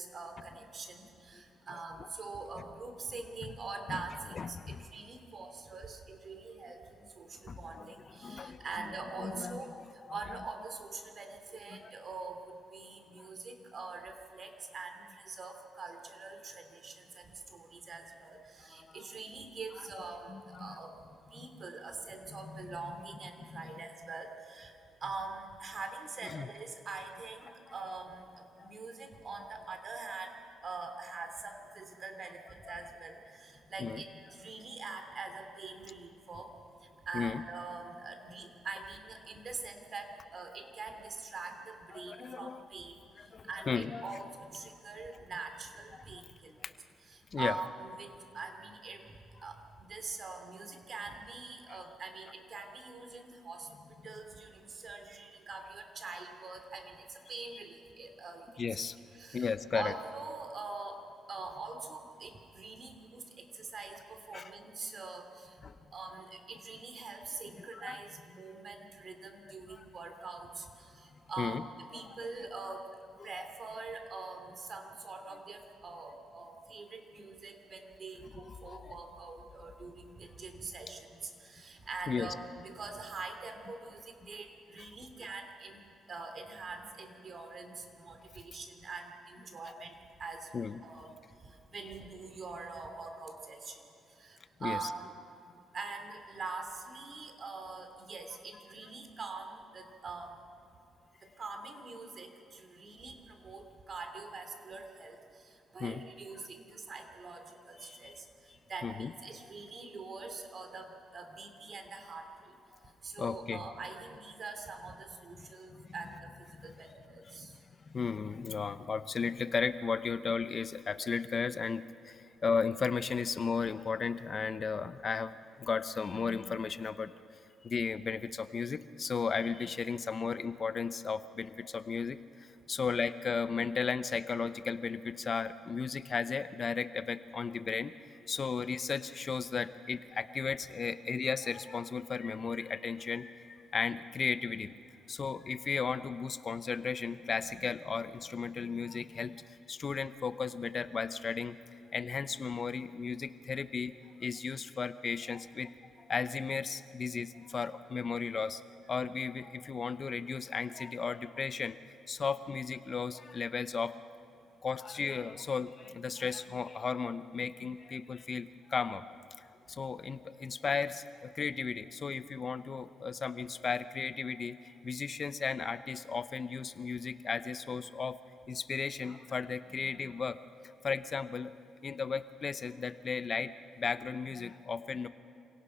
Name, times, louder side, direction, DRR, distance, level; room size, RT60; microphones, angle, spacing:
voice 1, 0.0-9.8 10.1-20.9 21.3-24.7 25.0-30.3 30.6-36.5 37.1-43.0 43.4-46.6 47.1-53.7 54.0-58.6 59.1-61.0 61.3-65.6 65.9-71.6 71.9-72.8 73.2-85.8 86.1-90.5 90.8-91.1 91.4-93.8 94.2-95.1 95.7-100.4 101.4-108.2 108.7-112.6 113.0-117.5, right 4 dB, 45° right, 5 dB, 2.9 m, -44 dB
voice 2, 4.3-4.8 7.5-7.9 8.1-9.8 18.8-18.9 20.3-20.8 21.4-21.6 22.3-22.7 23.4-23.6 26.2-26.5 32.6-32.9 33.8-34.0 37.1-37.4 41.9-42.7 43.2-44.1 45.9-46.0 46.6-46.7 47.3-47.5 51.7-51.8 58.6-58.9 59.3-59.9 64.3-64.5 65.6-65.7 67.5-68.0 69.7-69.8 71.4-71.6 78.5-78.9 82.1-82.3 90.5-91.1 94.6-94.9 105.8-106.0 107.8-108.1 108.8-109.1 113.2-113.6 115.7-115.9 116.7-116.8 117.3-117.5 117.8-127.1 127.6-132.2 132.7-137.9 138.3-144.7 145.1-149.4 149.7-151.6 151.9-153.9 154.2-155.7 156.1-158.6 158.9-161.8 162.1-163.9 164.6-169.0 169.7-174.6 174.8-178.2 178.5-180.4 180.8-181.5 181.8-183.5 183.8-185.1, left 5 dB, 40° left, 13 dB, 0.8 m, -35 dB
26.5 x 18.0 x 5.7 m, 2.7 s
cardioid pair, 90°, 0 cm